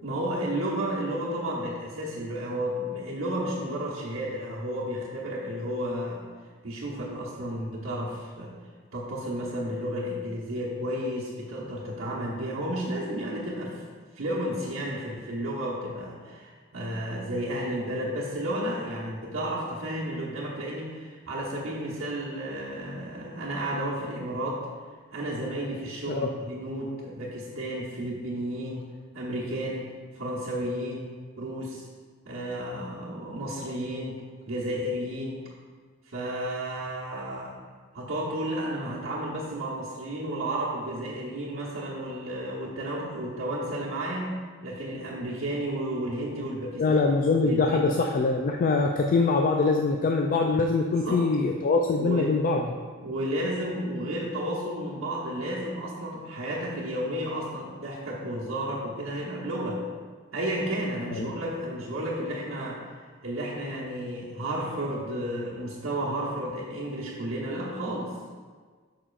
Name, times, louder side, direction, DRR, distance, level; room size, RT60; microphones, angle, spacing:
voice 1, 0.0-6.2 6.6-8.5 8.9-13.8 14.1-24.7 25.1-28.9 29.1-29.9 30.1-31.1 31.4-31.9 32.2-34.2 34.5-35.4 36.0-37.6 37.9-46.8 47.4-48.0 50.9-51.2 52.0-52.3 53.0-59.8 60.3-68.3, right 1 dB, 80° right, -7 dB, 1.1 m, -32 dB
voice 2, 46.8-52.6 61.1-61.3, left 3 dB, 40° left, 2 dB, 0.3 m, -23 dB
6.9 x 5.6 x 2.4 m, 1.5 s
head